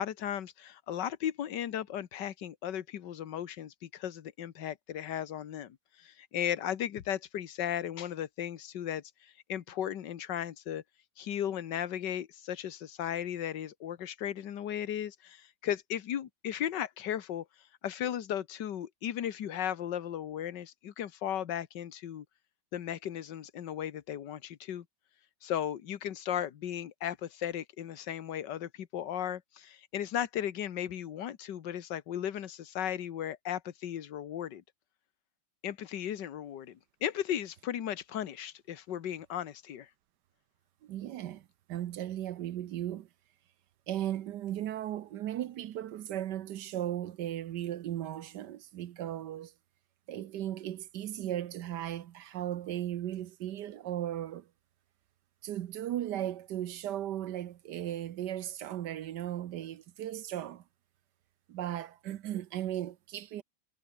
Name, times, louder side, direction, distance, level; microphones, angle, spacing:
voice 1, 0.0-10.8 11.2-17.5 17.8-22.3 22.7-24.9 25.4-34.6 35.6-39.9, left 10 dB, 65° left, 1.8 m, -36 dB
voice 2, 40.8-43.1 43.9-49.5 50.1-54.5 55.4-60.6 61.5-63.4, right 12 dB, 70° right, 1.3 m, -36 dB
omnidirectional pair, 2.1 m